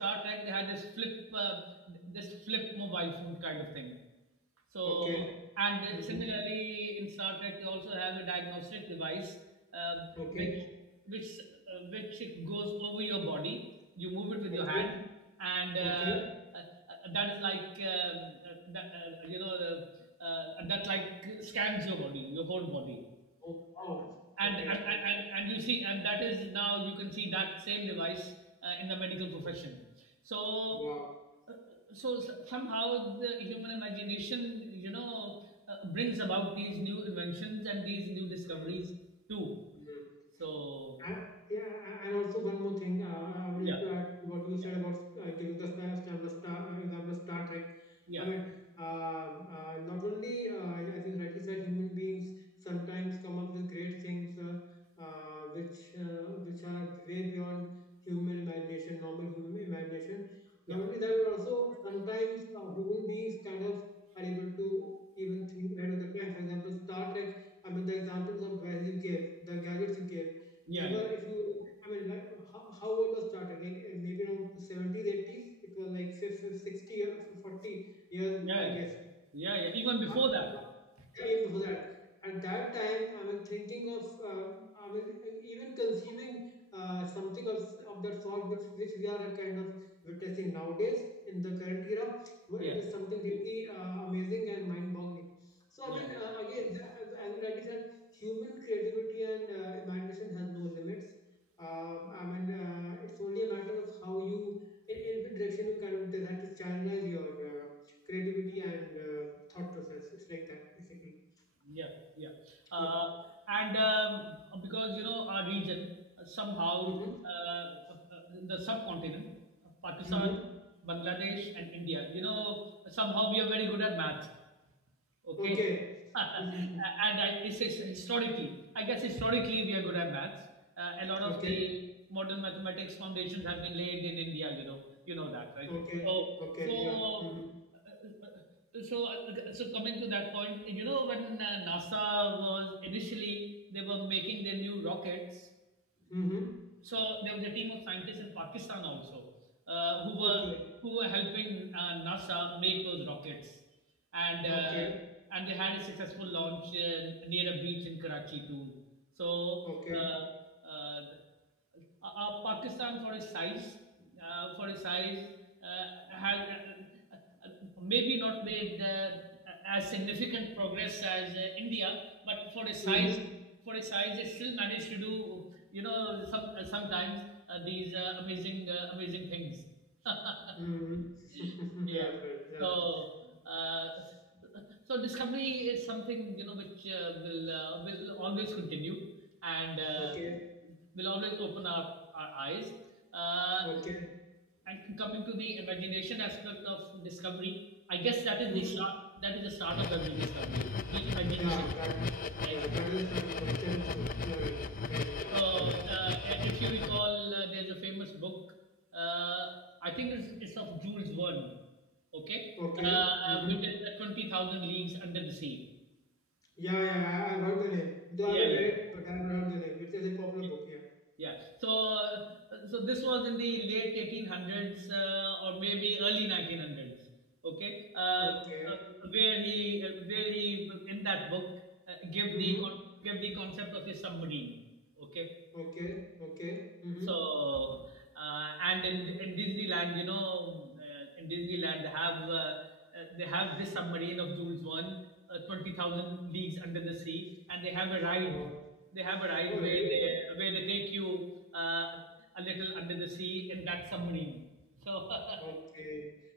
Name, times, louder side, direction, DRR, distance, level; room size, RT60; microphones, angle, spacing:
voice 1, 0.0-1.6 1.9-4.0 4.7-5.3 5.6-9.4 9.7-10.0 10.3-10.5 11.1-13.6 14.0-15.0 15.4-16.2 16.5-19.8 20.2-23.0 24.4-28.3 28.6-29.8 30.3-30.8 31.5-35.3 35.7-38.9 39.3-39.5 40.4-41.0 43.6-43.8 48.1-48.3 60.7-60.8 70.7-71.1 78.4-78.8 79.3-80.5 81.0-81.1 92.6-92.8 95.9-96.1 111.6-113.1 113.5-115.9 116.2-116.9 117.2-119.2 119.8-120.4 120.8-124.3 125.2-125.6 126.1-130.3 130.8-131.8 132.1-134.8 135.1-135.7 136.0-136.3 136.7-137.4 137.9-138.4 138.7-143.4 143.7-145.5 146.9-149.2 149.7-150.5 150.8-153.6 154.1-154.9 155.3-158.7 159.2-159.6 159.9-160.3 160.6-161.2 161.7-163.7 164.1-165.3 165.6-166.8 167.4-169.2 169.5-173.1 173.7-175.4 175.7-177.2 177.5-179.6 180.0-180.6 181.3-181.5 181.9-182.1 182.6-184.0 184.5-184.6 184.9-189.0 189.4-190.2 190.9-191.9 192.1-192.7 193.1-193.7 194.7-197.6 197.9-199.0 199.2-201.7 202.4-202.6 205.3-208.4 208.9-209.6 209.8-211.5 212.1-212.5 212.8-215.6 218.3-218.7 220.2-220.3 221.2-227.0 227.4-228.4 228.7-231.4 231.9-232.7 233.0-234.6 235.0-235.3 237.1-237.8 238.2-242.6 242.9-245.0 245.3-248.5 248.9-251.2 251.5-252.0 252.3-254.4 254.8-255.4, right 2 dB, 80° right, 3 dB, 1.9 m, -35 dB
voice 2, 4.8-5.3 5.9-6.2 10.1-10.6 14.5-14.9 15.8-16.2 23.4-24.2 24.4-25.0 30.7-31.1 38.5-38.7 39.7-40.1 41.0-47.7 48.2-52.3 52.6-54.6 55.0-57.7 58.1-60.3 60.7-63.8 64.1-70.3 70.7-77.8 78.1-78.9 80.1-80.2 80.5-80.6 81.1-81.9 82.2-89.7 90.0-95.2 95.7-97.8 98.1-101.0 101.6-104.6 104.9-107.7 108.1-111.1 112.8-112.9 116.8-117.2 120.0-120.4 122.3-122.4 125.4-125.9 126.4-126.9 131.2-131.7 135.7-136.1 136.4-137.5 146.1-146.6 150.2-150.6 154.5-155.0 159.6-160.1 164.0-164.1 166.0-166.2 172.8-173.3 180.6-182.7 190.0-190.4 193.6-194.2 194.6-194.7 198.5-198.8 201.3-205.8 212.6-213.7 216.6-220.8 228.2-228.9 232.3-232.7 235.5-237.2 248.2-248.6 249.5-250.1 255.4-256.2, left 1 dB, 20° left, 1 dB, 3.1 m, -38 dB
sound 1, 199.2-199.3 199.6-207.0, left 4 dB, 40° left, 0.5 m, -37 dB
15.0 x 8.5 x 5.8 m, 1.1 s
head